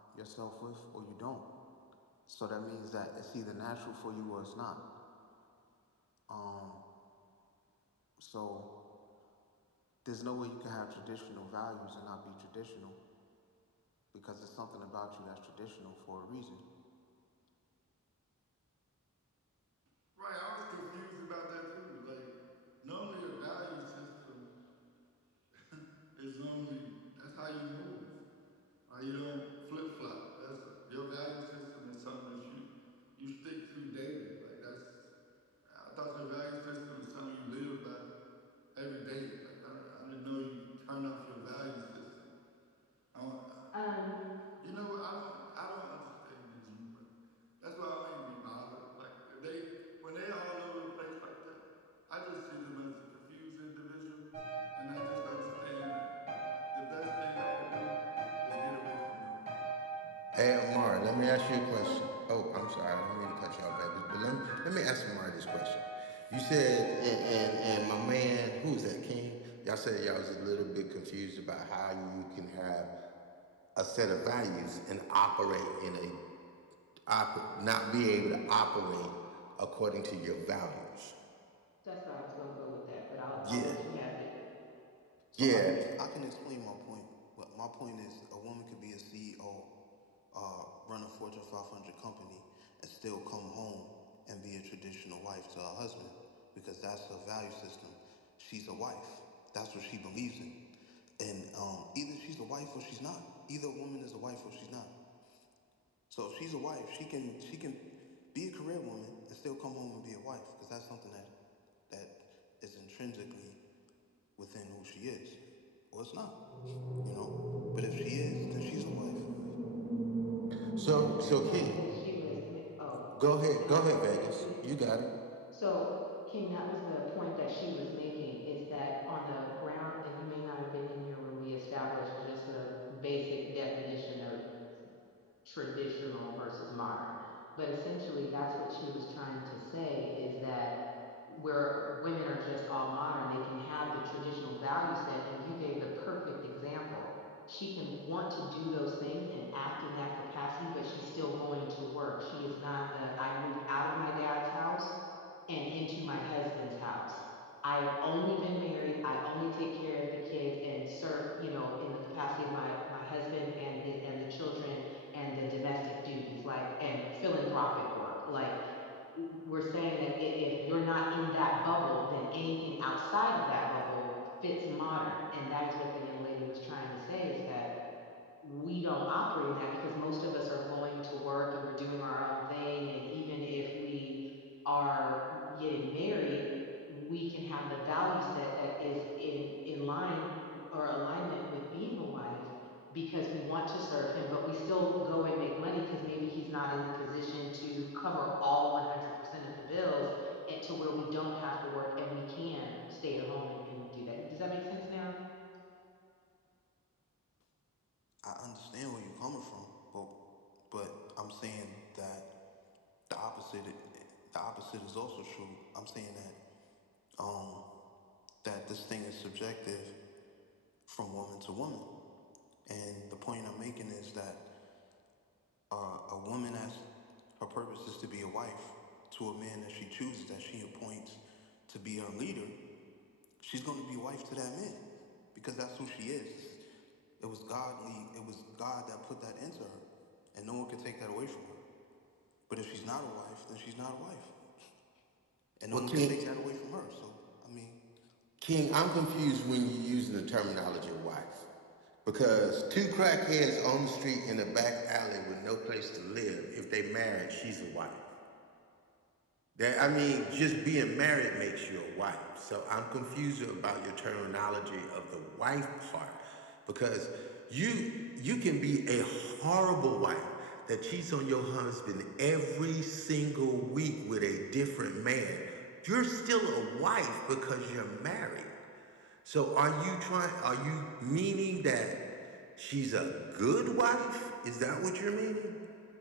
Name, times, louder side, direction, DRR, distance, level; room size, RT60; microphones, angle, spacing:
voice 1, 0.1-1.4 2.3-4.8 6.3-6.8 8.2-8.7 10.1-12.9 14.2-16.6 85.3-87.1 87.4-89.7 90.3-93.9 94.3-96.1 96.6-99.2 99.5-104.9 106.1-107.8 108.3-111.3 111.9-112.1 112.6-113.5 114.4-115.4 115.9-116.3 116.7-116.8 117.0-117.3 117.7-119.3 208.2-210.1 210.7-212.2 213.1-214.0 214.3-216.4 217.1-217.7 218.4-219.9 220.9-221.9 222.6-224.4 225.7-226.9 227.4-228.7 229.1-232.6 233.4-234.8 235.4-236.8 237.2-239.8 240.3-241.6 242.5-244.7 245.6-247.8, left 5 dB, 60° left, 8 dB, 0.4 m, -44 dB
voice 2, 20.2-22.3 22.8-24.5 25.5-25.8 26.1-28.1 28.9-32.7 33.2-35.0 35.6-38.1 38.7-42.3 43.1-43.7 44.6-47.1 47.6-49.7 50.0-51.6 52.1-54.3 54.7-56.2 56.7-57.9 58.4-59.4, right 1 dB, 85° right, 0 dB, 1.0 m, -45 dB
voice 3, 43.7-44.2 61.8-62.0 81.8-84.3 120.7-121.0 121.5-123.1 123.6-124.6 125.5-125.9 126.3-134.4 135.5-137.1 137.5-140.8 141.3-147.1 147.5-154.9 155.5-157.2 157.6-168.7 169.2-174.1 174.4-177.7 178.4-184.2 184.6-186.5 186.9-192.5 192.9-205.1, left 2 dB, 85° left, -1 dB, 0.7 m, -37 dB
sound 1, 54.3-59.1 59.5-62.2 62.6-65.1 65.5-66.1 66.3-68.0, right 3 dB, 30° right, 0.8 m, -40 dB
voice 4, 60.3-62.0 62.3-69.4 69.6-72.9 73.8-76.2 77.1-79.1 79.6-81.1 83.3-83.8 85.4-85.8 120.5-121.8 123.1-124.3 124.6-125.1 245.7-246.1 248.4-251.3 252.1-258.0 259.6-266.4 266.7-267.9 268.2-275.4 275.8-278.5 279.3-282.0 282.6-285.6, right 4 dB, 50° right, 7 dB, 0.4 m, -33 dB
sound 2, 116.5-122.6, right 1 dB, 5° right, 1.1 m, -39 dB
8.5 x 4.6 x 3.5 m, 2.6 s
head